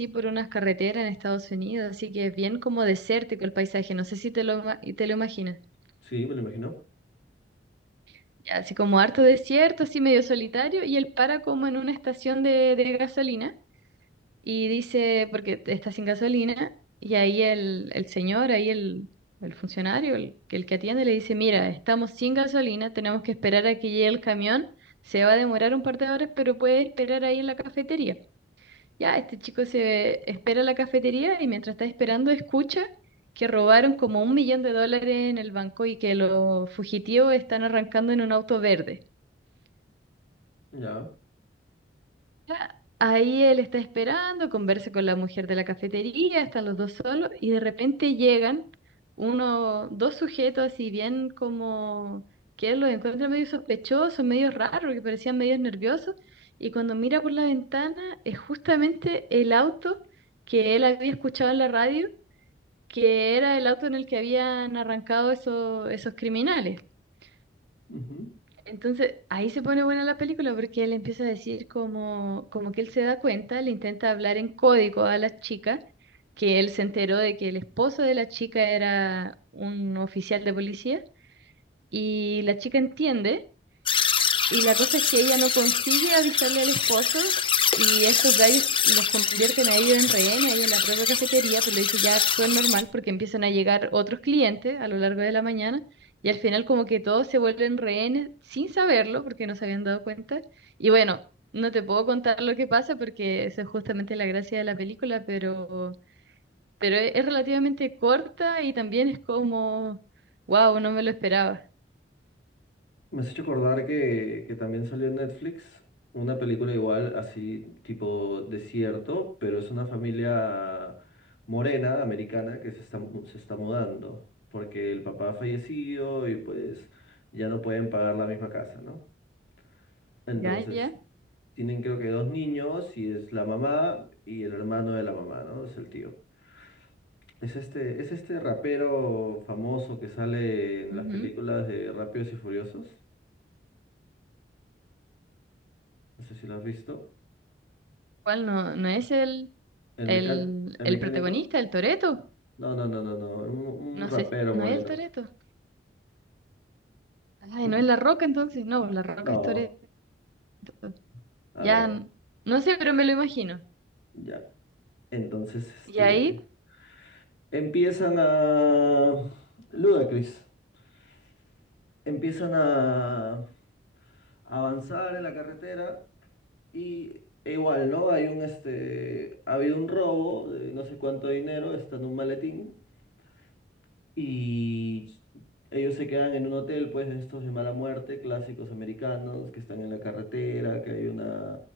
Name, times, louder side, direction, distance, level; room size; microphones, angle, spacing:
voice 1, 0.0-5.6 8.5-13.5 14.5-16.7 17.0-19.1 19.4-24.7 25.1-28.1 29.0-32.9 33.4-39.0 42.5-42.7 43.0-48.6 49.2-52.2 52.6-56.0 56.6-60.0 60.5-62.1 62.9-66.8 68.7-75.8 76.4-81.0 81.9-83.4 84.5-87.3 87.8-95.8 96.2-100.4 100.8-101.2 101.5-105.9 106.8-110.0 110.5-111.6 130.4-130.9 140.9-141.3 148.3-149.5 150.1-152.2 153.9-154.3 154.5-155.3 157.4-159.7 160.8-160.9 161.6-162.1 162.5-163.6 165.9-166.3, right 3 dB, 65° right, 0.8 m, -25 dB
voice 2, 6.1-6.7 40.7-41.1 67.9-68.3 113.1-115.7 116.1-120.9 121.5-124.2 124.5-126.8 127.3-129.0 130.3-130.8 131.6-136.1 136.5-136.7 137.4-142.8 146.3-147.0 150.0-150.4 150.8-151.4 152.6-154.9 157.6-157.7 159.2-159.6 161.5-161.9 164.1-164.4 165.1-166.2 166.8-167.2 167.5-169.4 169.7-170.4 172.1-173.4 174.5-176.0 176.7-177.1 177.5-182.7 184.2-185.1 185.7-191.6, left 1 dB, 75° left, 3.9 m, -29 dB
sound 1, 83.9-92.8, left 7 dB, 30° left, 0.8 m, -24 dB
20.5 x 15.5 x 3.0 m
head